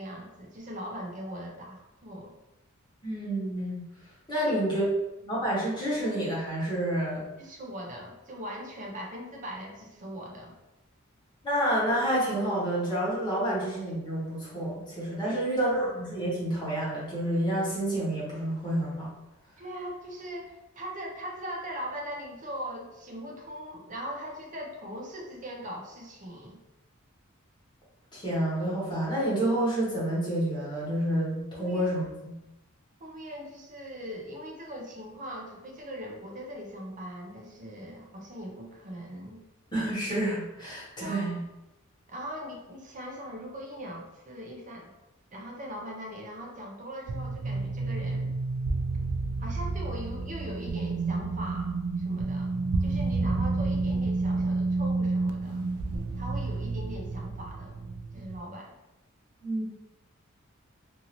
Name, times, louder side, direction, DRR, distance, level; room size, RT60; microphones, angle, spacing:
voice 1, 0.0-2.3 7.4-10.5 15.2-15.4 19.6-26.6 31.6-31.9 33.0-39.4 41.0-41.3 42.1-44.9 45.3-48.4 49.4-55.6 56.1-57.8 58.1-58.8, equal, 40° right, 0 dB, 0.6 m, -40 dB
voice 2, 3.0-3.8 4.3-4.8 5.2-7.2 11.4-19.1 28.1-32.4 39.7-41.4 59.4-59.6, right 1 dB, 20° left, -8 dB, 1.1 m, -29 dB
sound 1, 47.1-58.4, right 3 dB, 85° right, 0.3 m, -30 dB
2.7 x 2.7 x 2.8 m, 0.97 s
head